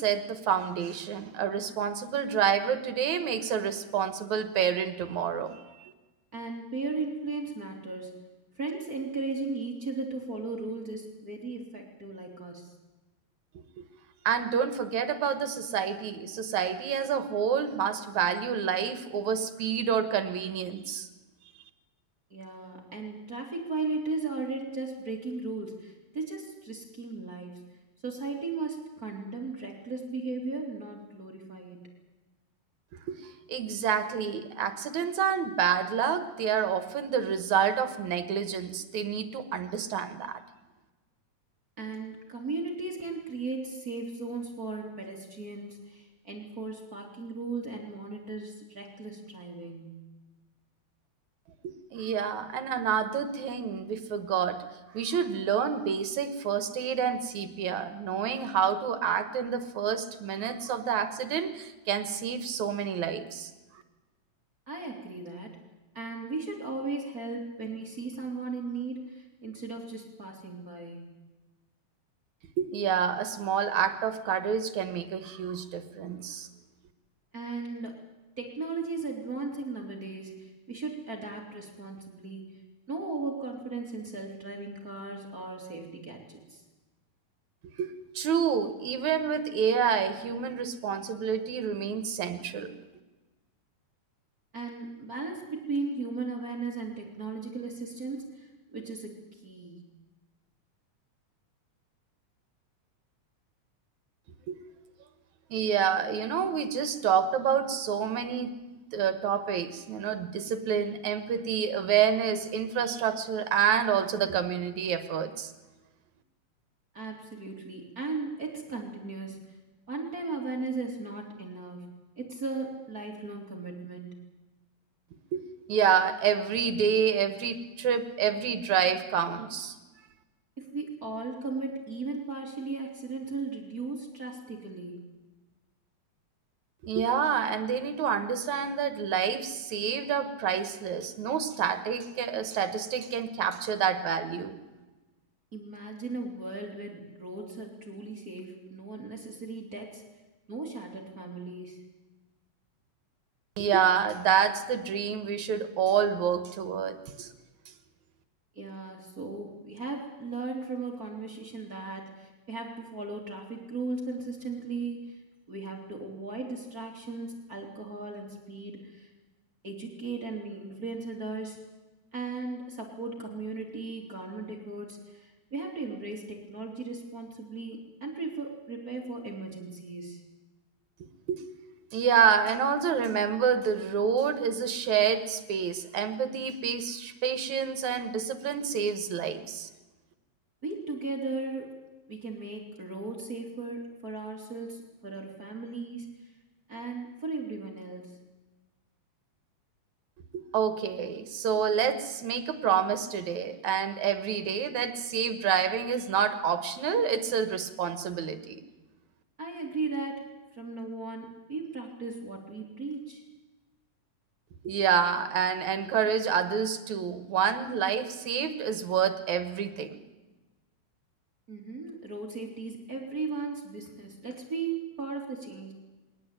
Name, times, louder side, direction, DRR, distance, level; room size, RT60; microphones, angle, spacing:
voice 1, 0.0-5.9 13.8-13.9 14.3-21.1 32.9-40.4 51.6-54.6 54.9-63.5 72.6-76.5 87.8-92.8 104.5-104.6 105.5-108.5 108.9-115.5 125.3-129.7 136.8-144.6 153.6-157.3 181.3-181.4 181.9-189.7 200.3-208.6 214.6-220.0, right 8 dB, 75° right, 11 dB, 2.7 m, -28 dB
voice 2, 6.3-8.2 8.6-12.7 22.3-27.6 28.0-31.8 41.8-50.0 64.7-65.5 66.0-71.1 77.3-78.0 78.4-82.6 82.9-86.6 94.5-99.9 116.9-119.5 119.9-121.8 122.2-124.1 130.6-135.1 145.5-150.0 150.5-151.8 158.6-165.2 165.5-169.1 169.6-171.6 172.1-180.2 190.6-191.8 192.1-196.1 196.7-198.2 209.4-213.2 221.5-225.7, right 3 dB, 30° right, 1 dB, 3.3 m, -37 dB
21.5 x 18.5 x 9.0 m, 1.1 s
omnidirectional pair, 3.4 m